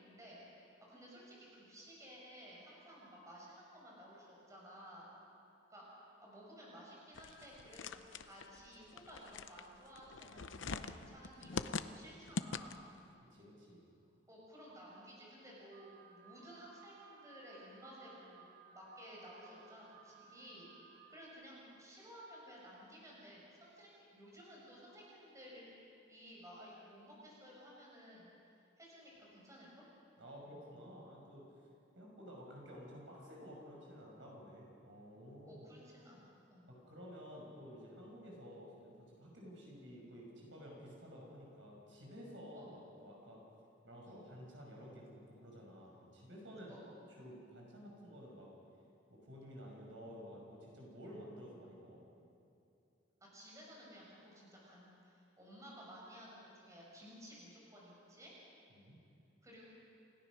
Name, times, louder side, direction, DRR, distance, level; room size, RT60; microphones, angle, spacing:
voice 1, 0.0-5.1 5.7-5.9 6.2-12.8 14.3-18.5 18.7-25.8 26.1-28.3 28.8-29.8 35.5-36.7 42.5-42.8 44.1-44.3 46.7-46.9 53.3-58.3 59.4-59.7, equal, 15° right, -4 dB, 5.7 m, -55 dB
sound 1, 7.1-13.0, left 4 dB, 85° left, 0.7 m, -44 dB
voice 2, 10.1-10.7 13.3-13.8 30.2-31.4 31.9-35.6 36.7-43.4 43.8-46.7 47.2-48.5 49.1-52.0 58.7-59.0, equal, 80° right, -2 dB, 5.9 m, -52 dB
Alarm, 15.7-21.3, right 8 dB, 45° right, 1.2 m, -61 dB
28.0 x 17.0 x 6.2 m, 2.6 s
head